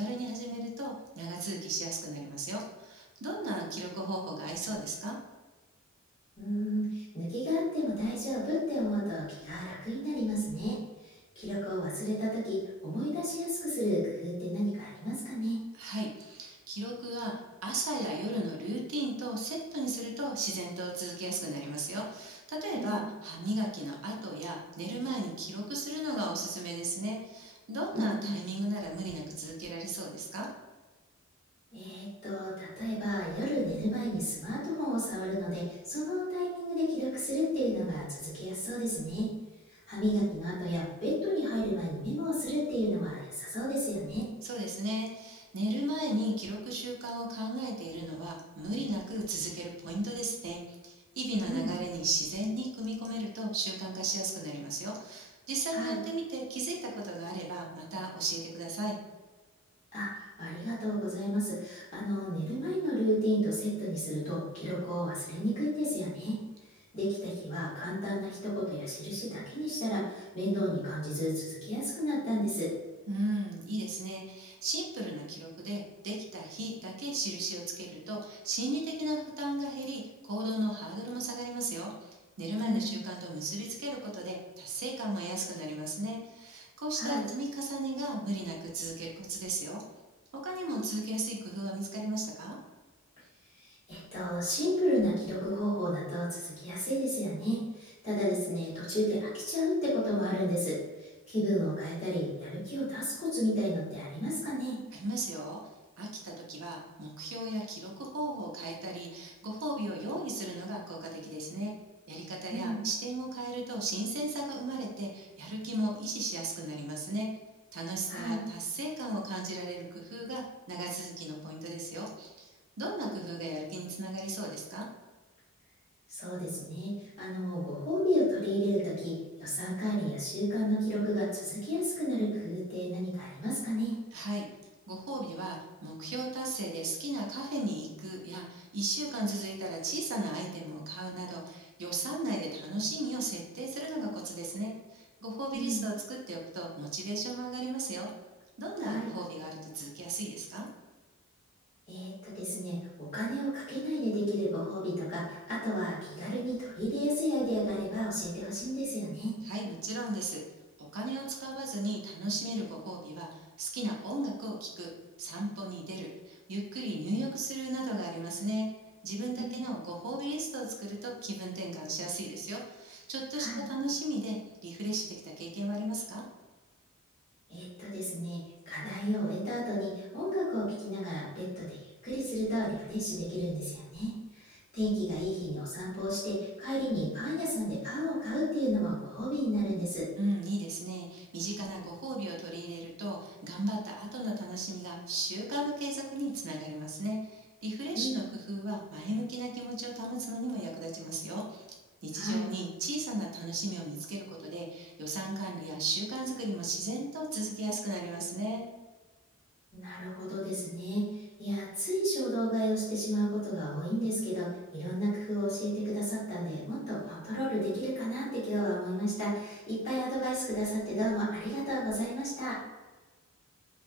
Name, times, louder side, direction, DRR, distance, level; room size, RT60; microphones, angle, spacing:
voice 1, 0.0-5.2 15.8-17.3 17.6-30.5 44.4-59.0 73.1-89.8 90.4-92.6 104.9-105.6 106.0-111.7 112.1-117.3 117.7-122.5 122.8-124.9 134.1-134.5 134.9-148.1 148.6-150.7 159.4-160.4 160.8-164.9 165.2-168.7 169.0-176.2 190.2-201.6 202.0-208.6, right 1 dB, 75° right, -1 dB, 0.5 m, -36 dB
voice 2, 6.4-15.6 22.7-23.0 27.9-28.3 31.7-39.3 39.9-44.3 51.4-51.7 55.7-56.0 59.9-66.4 66.9-72.7 82.6-82.9 86.9-87.2 93.6-104.8 112.5-112.8 118.1-118.4 126.1-134.0 145.5-145.8 148.8-149.1 151.9-159.4 169.4-169.6 173.4-173.6 177.5-190.1 197.9-198.2 202.1-202.5 209.7-222.6, equal, 30° left, -10 dB, 1.3 m, -32 dB
2.6 x 2.3 x 2.5 m, 1.2 s
head